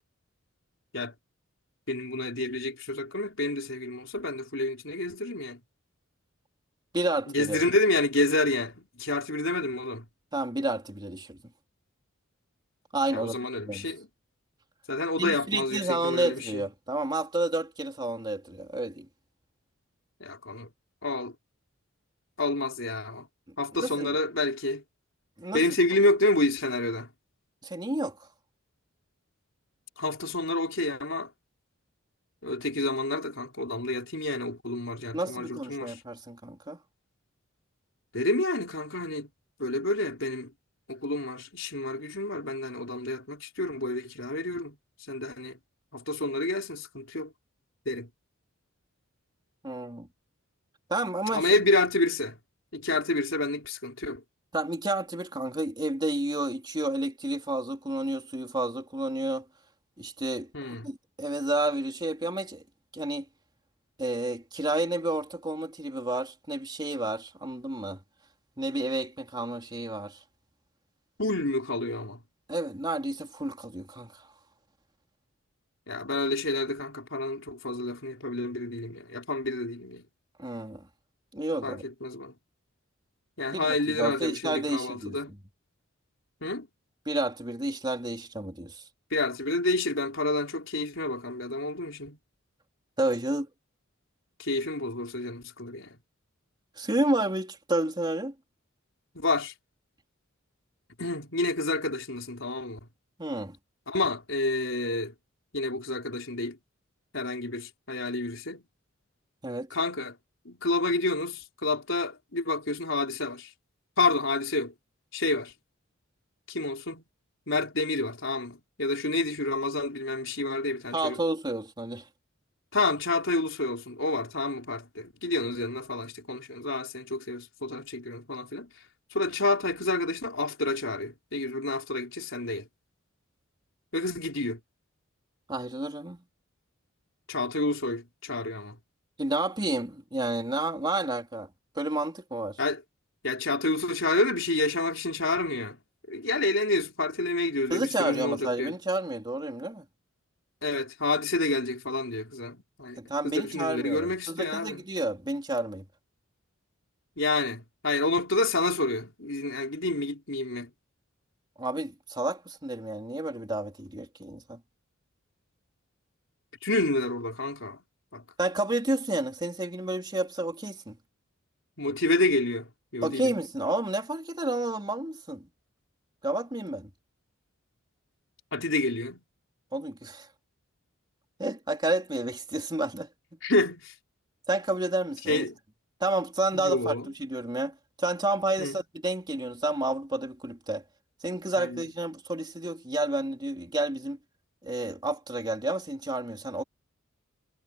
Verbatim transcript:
Ya benim buna diyebilecek bir söz hakkım yok. Benim de sevgilim olsa ben de full evin içinde gezdiririm yani. Bir artı bire. Gezdiririm dedim yani gezer yani. iki artı bir demedim mi oğlum? Tamam, bir artı bire düşürdüm. Aynı Ya o odada zaman öyle bir şey. tutuyoruz. Zaten o da Beni yapmaz sürekli yüksek salonda ihtimalle öyle bir şey. yatırıyor. Tamam, haftada dört kere salonda yatırıyor. Öyle diyeyim. Ya konu ol, olmaz ya. Hafta Nasıl? sonları belki. Benim Nasıl? sevgilim yok değil mi bu senaryoda? Senin yok. Hafta sonları okey ama öteki zamanlarda kanka odamda yatayım yani okulum var, cartım Nasıl var, bir curtum konuşma var. yaparsın kanka? Derim yani kanka hani böyle böyle benim okulum var, işim var, gücüm var. Ben de hani odamda yatmak istiyorum. Bu eve kira veriyorum. Sen de hani hafta sonları gelsin sıkıntı yok derim. Hmm. Tamam ama Ama şey, ev bir artı birse, iki artı birse benlik bir sıkıntı yok. tam iki artı bir kanka, evde yiyor, içiyor, elektriği fazla kullanıyor, suyu fazla kullanıyor. İşte Hmm. eve zarar veriyor, şey yapıyor ama hiç yani e, kiraya ne bir ortak olma tribi var, ne bir şey var, anladın mı? Ne bir eve ekmek alma şeyi var. Full mü kalıyor ama? Evet, neredeyse full kalıyor kanka. Ya ben öyle şeylerde kanka paranın çok fazla lafını yapabilen biri değilim ya. Yapan biri de değilim ya. Hmm. İyi o zaman. Fark etmez bana. Yani Bir ha artı elli bir lira olsa harcamış işler şimdi değişir kahvaltıda. diyorsun. Hı? Bir artı bir de işler değişir ama diyorsun. Bir artı bir de değişir. Ben paradan çok keyfime bakan bir adam olduğum için. Tabii canım. Keyfim bozulursa canım sıkılır yani. Senin var mı hiç tutar bir senaryo? Var. Yine kız arkadaşındasın tamam mı? Hmm. Ama eee, yine bu kız arkadaşın değil. Herhangi bir hayali birisi. Evet. Kanka klaba gidiyorsunuz. Klapta bir bakıyorsun hadise var. Pardon hadise yok. Şey var. Kim olsun? Mert Demir var tamam mı? Ya da şu neydi şu Ramazan bilmem bir şey vardı ya bir tane çocuk. Çağatalı soyulsun hadi. Tamam Çağatay Ulusoy olsun. O var tamam mı partide? Gidiyorsunuz yanına falan işte konuşuyorsunuz. Aa seni çok seviyorsun. Fotoğraf çektiriyorsunuz falan filan. Sonra Çağatay kız arkadaşını after'a çağırıyor. Peki buradan after'a gideceğiz sen de gel. Ve kız gidiyor. Ayrılır ama. Çağatay Ulusoy çağırıyor ama. E ne yapayım? Yani ne, ne alaka? Böyle mantık mı var? Ya, ya Çağatay Ulusoy çağırıyor da bir şey yaşamak için çağırmıyor. Gel eğleniyoruz, partilemeye gidiyoruz diyor. Kızı Bir sürü ünlü çağırıyor ama olacak sadece diyor. beni çağırmıyor. Doğruyum değil mi? Evet, hadise de gelecek falan diyor kıza. E Yani tamam, kız da beni bütün ünlüleri çağırmıyor. görmek Kız da istiyor kız da abi. gidiyor. Beni çağırmayıp. Yani, hayır o noktada sana soruyor. İzin, yani gideyim mi gitmeyeyim mi? Abi salak mısın derim yani. Niye böyle bir davete gidiyor ki insan? Bütün ünlüler orada kanka. Bak, Sen kabul ediyorsun yani. Senin sevgilin böyle bir şey yapsa okeysin. motive de geliyor. Yo Okey değilim. misin? Oğlum ne fark eder? Anladın mal mısın? Gavat mıyım ben? Ati de geliyor. Oğlum hakaret mi yemek istiyorsun benden? Sen kabul eder misin? Şey, Tamam, sana daha da farklı yo. bir şey diyorum ya. Sen tam Hı, paydasında bir denk geliyorsun, tamam mı, Avrupa'da bir kulüpte. Senin kız hı. arkadaşına solisti diyor ki gel benimle diyor, gel bizim e, after'a gel diyor ama seni çağırmıyor. Sen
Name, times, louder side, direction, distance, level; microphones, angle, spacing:
voice 1, 1.9-5.6 7.3-10.0 13.1-14.1 14.9-16.6 20.2-20.7 21.0-21.3 22.4-23.3 23.6-24.8 25.5-27.1 30.0-31.3 32.4-36.0 38.1-39.3 39.6-40.5 40.9-44.8 45.1-45.6 45.9-47.3 47.8-48.1 51.3-52.4 52.7-54.2 60.5-60.9 71.2-72.2 75.9-80.1 81.6-82.3 83.4-85.3 86.4-86.7 89.1-92.2 94.4-96.0 99.1-99.5 101.0-102.8 103.9-105.1 105.5-106.6 107.1-108.6 109.7-110.2 110.4-113.5 114.0-114.7 115.1-115.5 116.5-117.0 117.5-121.2 122.7-128.7 129.1-132.7 133.9-134.6 137.3-138.8 142.6-142.8 143.2-145.8 146.1-148.7 150.6-153.0 153.2-154.8 157.2-160.7 166.6-167.8 168.1-168.2 171.8-172.7 172.9-173.3 178.5-179.2 183.4-183.9 185.3-185.6 186.5-187.1 188.6-188.7 191.6-191.8, left 2 dB, 65° left, 4.8 m, -29 dB
voice 2, 6.9-7.6 10.3-11.4 12.9-13.9 15.2-19.1 23.8-24.2 25.4-25.6 27.6-28.3 35.1-36.8 49.6-50.1 50.9-51.6 54.5-59.5 60.0-62.6 62.9-63.2 64.0-68.0 68.6-70.2 72.5-74.3 80.4-80.9 81.3-81.8 83.5-85.4 87.0-88.8 93.0-93.5 96.8-98.3 103.2-103.6 109.4-109.7 120.9-122.1 135.5-136.2 139.2-141.5 141.7-142.6 147.7-149.8 153.0-155.8 161.6-164.6 168.4-171.0 173.0-175.5 176.2-176.9 179.7-180.3 181.4-183.1 184.5-185.4 186.0-190.8 191.2-194.2 194.6-196.6, right 2 dB, 20° right, 3.3 m, -30 dB
head